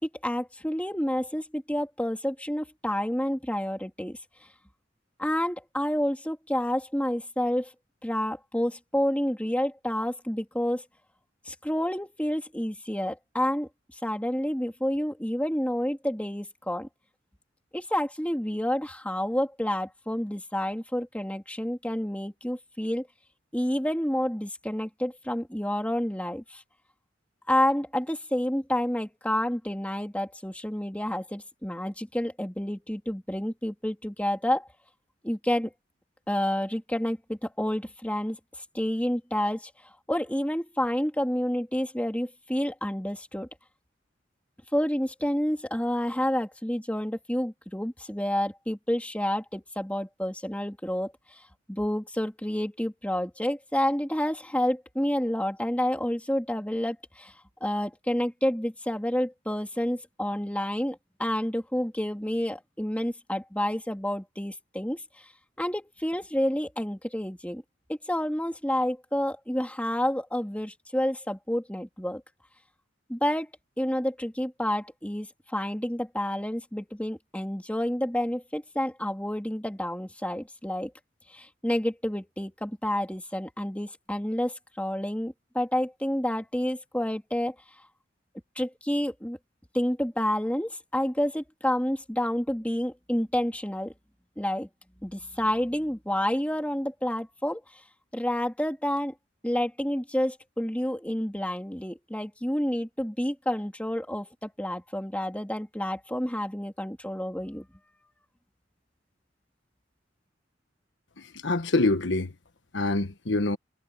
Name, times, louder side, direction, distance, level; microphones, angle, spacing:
voice 1, 0.0-4.2 5.2-7.7 8.0-10.8 11.5-16.9 17.7-23.1 23.5-26.6 27.5-34.7 35.2-35.7 36.3-38.4 38.7-43.5 44.7-51.4 51.7-57.3 57.6-65.0 65.6-67.6 67.9-72.2 73.1-73.5 73.8-80.9 81.3-87.5 88.5-89.4 89.7-93.9 94.4-94.7 95.0-97.8 98.1-99.1 99.4-107.7, left 1 dB, 10° left, 3.0 m, -29 dB
voice 2, 111.2-112.3 112.7-113.6, left 2 dB, 70° left, 1.3 m, -25 dB
head